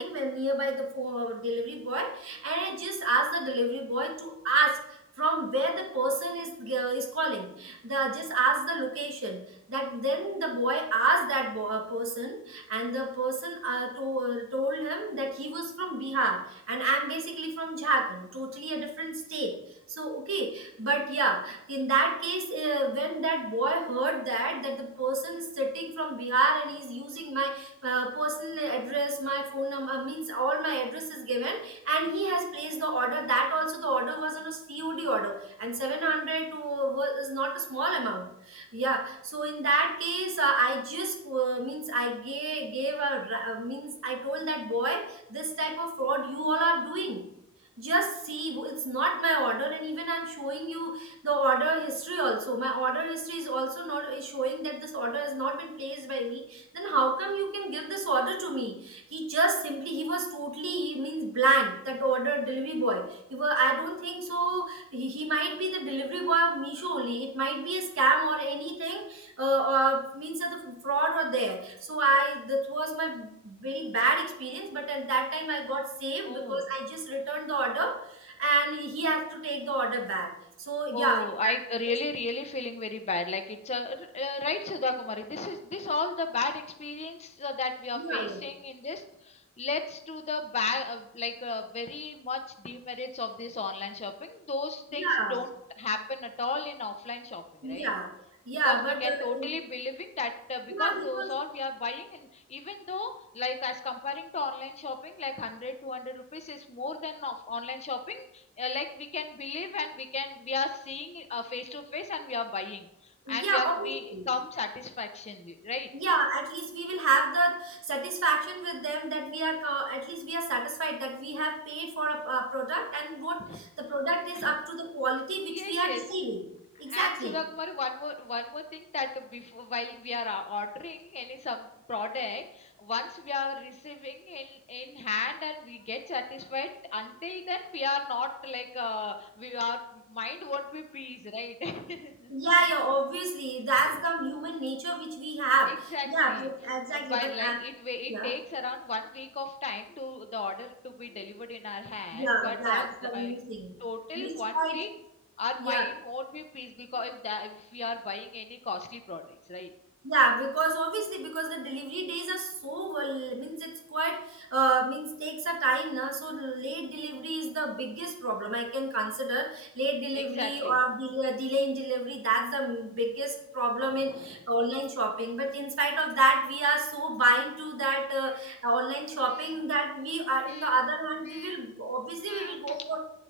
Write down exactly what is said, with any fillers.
when nearby the for delivery boy, and I just asked the delivery boy to ask from where the person is uh, is calling. The just ask the location. That then the boy asked that bo- uh, person, and the person uh, to, uh, told him that he was from Bihar, and I'm basically from Jharkhand, totally a different state. So okay, but yeah, in that case, uh, when that boy heard that that the person is sitting from Bihar and he's using my uh, personal address, my phone number, means all my address is given, and he has placed the order. That also the order was on a C O D order, and seven hundred to, was is not a small amount. Yeah, so in that case, uh, I just uh, means I gave gave a ra- uh, means I told that boy, this type of fraud you all are doing. Just see, it's not my order, and even I'm showing you the order history also. My order history is also not is showing that this order has not been placed by me. Then how come you can give this order to me? He just simply, he was totally, he means blank, that order delivery boy. He was, I don't think so. He, he might be the delivery boy of Misho only. It might be a scam or anything, uh, or means that the fraud were there. So I, that was my very bad experience, but at that time I got saved because Oh, I just returned the order and he has to take the order back. So yeah, oh, I really, really feeling very bad. Like it's a uh, right, Sudha Kumari. This is this all the bad experience uh, that we are yeah, facing in this. Let's do the bad, uh, like uh, very much demerits of this online shopping. Those things yeah, don't happen at all in offline shopping, right? yeah, yeah, Because we but can uh, totally believing that uh, because yeah, those because all we are buying, and even though like as comparing to online shopping, like one hundred two hundred rupees is more than of online shopping, uh, like we can believe and we can we are seeing uh, face to face and we are buying and we yeah, are we obviously. come satisfaction with, right? Yeah, at least we will have the satisfaction with them, that we are uh, at least we are satisfied that we have paid for a, a product, and what the product is up to the quality which we Yes, are yes. receiving. And Exactly. Sudhakumar, one more one more thing that before while we are uh, ordering any some product, once we are receiving in in hand and we get satisfied, until then we are not like uh, we our mind won't be peace, right? Yeah, yeah, obviously that's the human nature which we have. Yeah, Exactly. but exactly, While but like uh, it wa- it yeah, takes around one week of time to the order to be delivered in our hand, yeah, but uh, that's the the, new thing. total one Despite, week our yeah, mind won't be peace because if, that, if we are buying any costly products, right? yeah, because obviously because the delivery days are so well, means it's quite uh, means takes a time now. So late delivery is the biggest problem I can consider. Late delivery Exactly. or delay, delay in delivery, that's the biggest problem in online shopping. But in spite of that, we are so bind to that uh, online shopping that we are in the other hand we will obviously we will go for.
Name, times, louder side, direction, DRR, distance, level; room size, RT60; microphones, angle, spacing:
voice 1, 0.0-9.4 9.7-19.5 19.9-47.2 47.8-80.3 80.7-81.6 81.9-82.0 88.0-88.4 94.9-95.4 97.6-98.1 98.5-99.5 100.7-101.3 113.3-114.3 115.9-126.4 126.8-127.3 142.3-147.6 148.1-148.3 152.1-153.7 154.2-154.8 155.6-155.8 160.0-183.0, right 2 dB, 85° right, 2 dB, 1.7 m, -29 dB
voice 2, 76.2-76.6 80.9-95.5 95.8-97.9 98.6-112.9 113.3-115.9 123.5-123.6 124.3-124.5 125.5-126.0 126.9-142.3 145.7-146.5 146.9-152.9 153.1-153.4 153.8-154.9 155.4-159.7 170.1-170.7 174.1-174.3 180.5-180.7 181.3-181.5 182.2-183.0, left 4 dB, 35° left, 7 dB, 0.8 m, -34 dB
8.7 x 7.9 x 3.4 m, 0.82 s
head